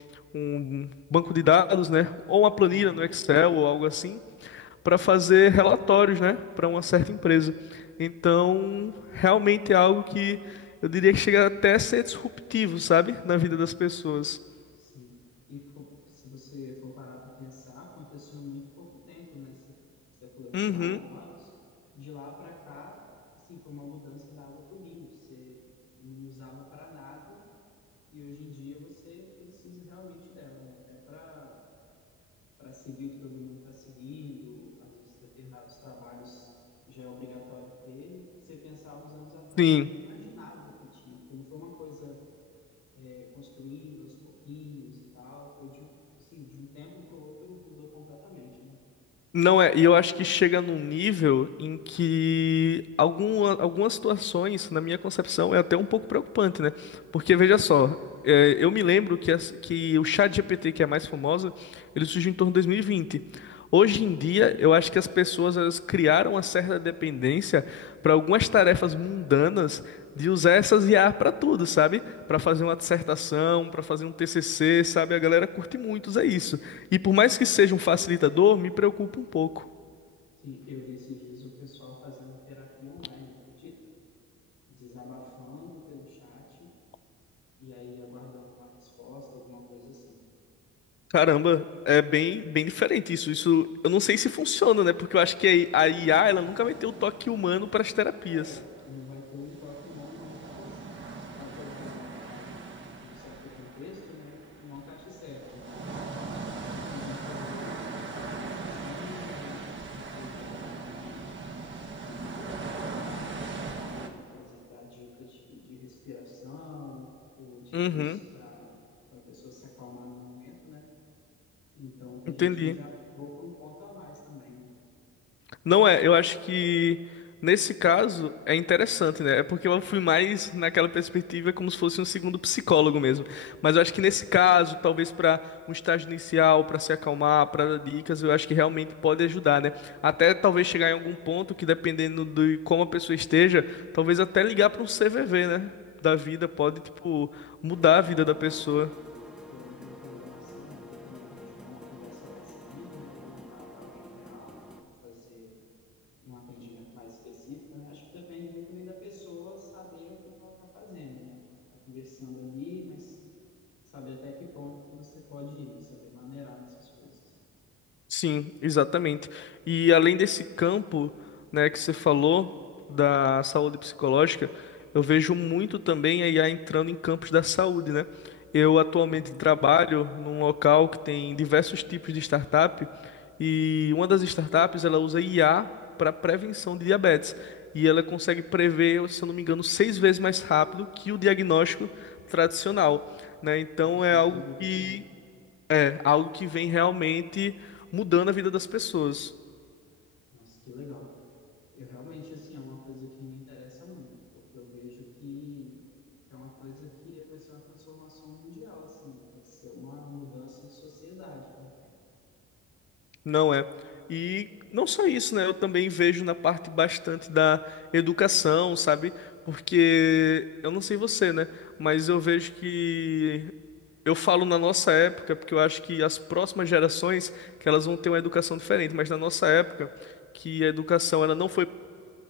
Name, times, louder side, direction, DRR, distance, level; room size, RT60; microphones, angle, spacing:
voice 1, 0.3-14.4 20.5-21.0 39.6-39.9 49.3-58.0 58.2-72.0 72.3-79.7 91.1-98.4 117.7-118.2 122.4-122.7 125.7-127.0 127.4-135.4 135.7-145.7 146.0-148.9 168.1-171.1 171.5-172.5 172.9-174.7 174.9-182.9 183.4-185.7 186.0-193.0 193.4-195.0 195.7-197.5 197.9-199.3 213.3-213.7 214.1-223.5 224.1-229.9 230.4-231.7, left 9 dB, 40° left, 18 dB, 0.4 m, -24 dB
voice 2, 2.7-3.1 14.7-15.2 15.5-19.6 20.2-21.5 21.9-23.0 23.3-25.6 26.0-27.4 28.1-31.6 32.6-36.5 36.9-42.2 42.9-48.8 63.9-64.2 80.4-83.7 84.7-86.7 87.6-90.2 98.2-100.8 101.3-102.7 103.0-106.0 106.6-110.6 111.0-111.3 112.1-113.4 113.8-118.8 119.1-120.9 121.7-124.7 146.5-146.6 149.5-155.5 156.2-161.6 161.8-163.2 163.9-167.4 179.1-179.5 193.8-195.0 200.3-201.1 201.7-205.9 206.3-211.9, left 4 dB, 80° left, -4 dB, 4.2 m, -46 dB
sound 1, 95.6-99.1 99.4-114.1, right 3 dB, 40° right, 1.4 m, -40 dB
sound 2, 147.7-154.8, left 1 dB, ahead, 1.2 m, -47 dB
24.5 x 19.5 x 2.8 m, 2.4 s
cardioid pair, 90°, 30 cm